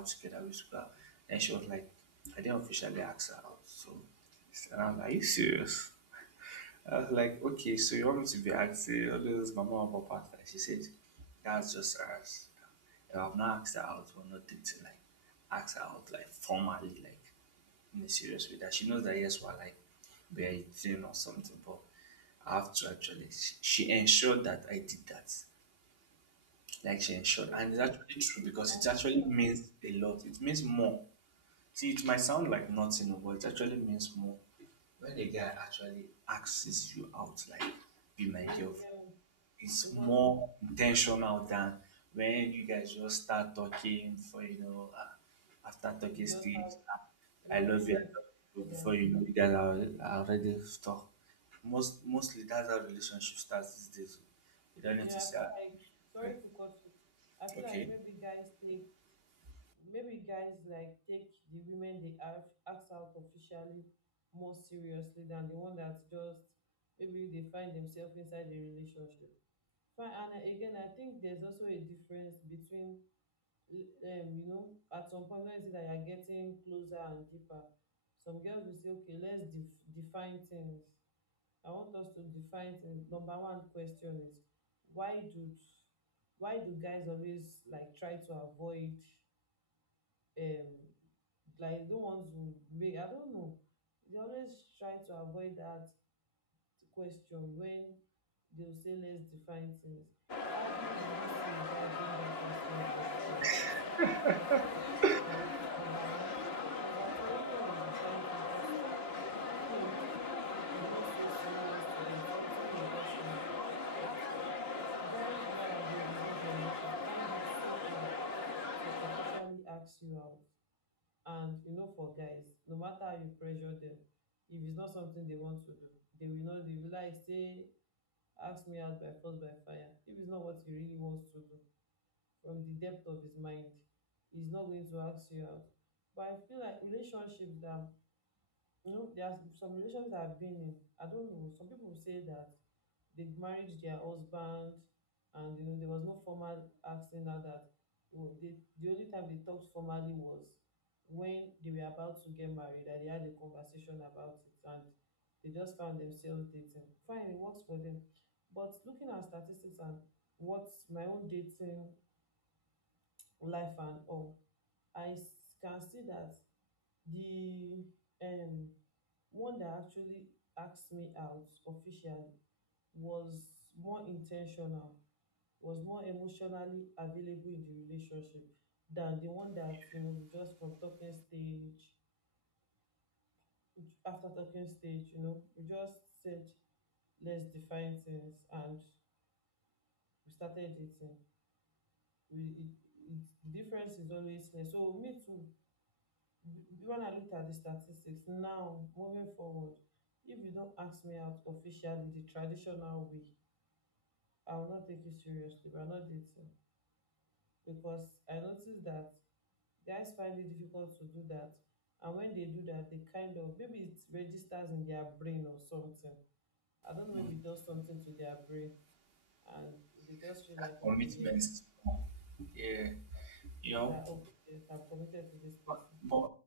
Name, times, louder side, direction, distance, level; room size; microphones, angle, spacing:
voice 1, 0.0-1.9 2.2-4.0 4.5-10.9 11.4-12.5 13.1-14.9 15.5-17.1 17.9-19.7 20.3-21.8 22.0-22.2 22.4-25.4 26.7-31.0 31.7-34.4 35.0-37.8 38.2-38.8 39.6-41.8 42.1-45.1 45.6-47.0 47.5-48.0 48.5-51.0 51.6-54.2 54.8-55.5 56.2-56.3 57.7-57.9 103.4-104.7 105.0-105.6 217.1-217.3 220.2-220.3 220.6-221.5 221.8-222.0 222.4-224.0 225.7-226.3, right 6 dB, 40° right, 1.3 m, -35 dB
voice 2, 27.5-27.9 28.7-28.9 29.1-29.3 38.4-39.1 39.8-40.1 46.1-46.8 47.4-48.1 48.6-48.9 55.0-55.9 56.1-56.9 57.4-58.8 59.8-63.8 64.3-66.4 67.0-69.3 70.0-73.0 73.7-77.7 78.3-80.8 81.6-84.3 84.9-85.8 86.4-89.2 90.4-90.9 91.5-93.5 94.0-95.9 97.0-98.0 98.5-100.0 100.5-103.5 104.7-104.8 105.3-105.4 105.8-106.4 106.8-109.0 109.7-110.2 110.7-113.5 114.0-114.2 115.0-118.1 118.8-120.4 121.2-124.0 124.5-127.7 128.4-131.6 132.4-133.7 134.3-135.6 136.1-137.9 138.8-142.5 143.1-144.8 145.3-147.6 148.1-150.5 151.1-154.3 154.6-154.9 155.4-158.0 158.5-160.0 160.4-161.9 163.4-164.3 164.9-165.3 165.6-166.3 167.0-167.9 168.2-168.7 169.3-170.3 170.6-172.3 172.9-174.9 175.6-178.4 178.9-181.9 183.8-186.0 186.2-186.5 187.2-188.9 190.3-191.2 192.3-195.5 196.4-199.7 200.2-203.3 204.5-206.5 207.6-209.1 209.8-211.5 212.0-216.2 216.8-218.7 219.5-221.4 223.8-224.2 224.5-225.8, equal, 20° right, 2.6 m, -44 dB
sound 1, 100.3-119.4, left 3 dB, 40° left, 1.5 m, -39 dB
25.5 x 9.4 x 2.2 m
omnidirectional pair, 1.7 m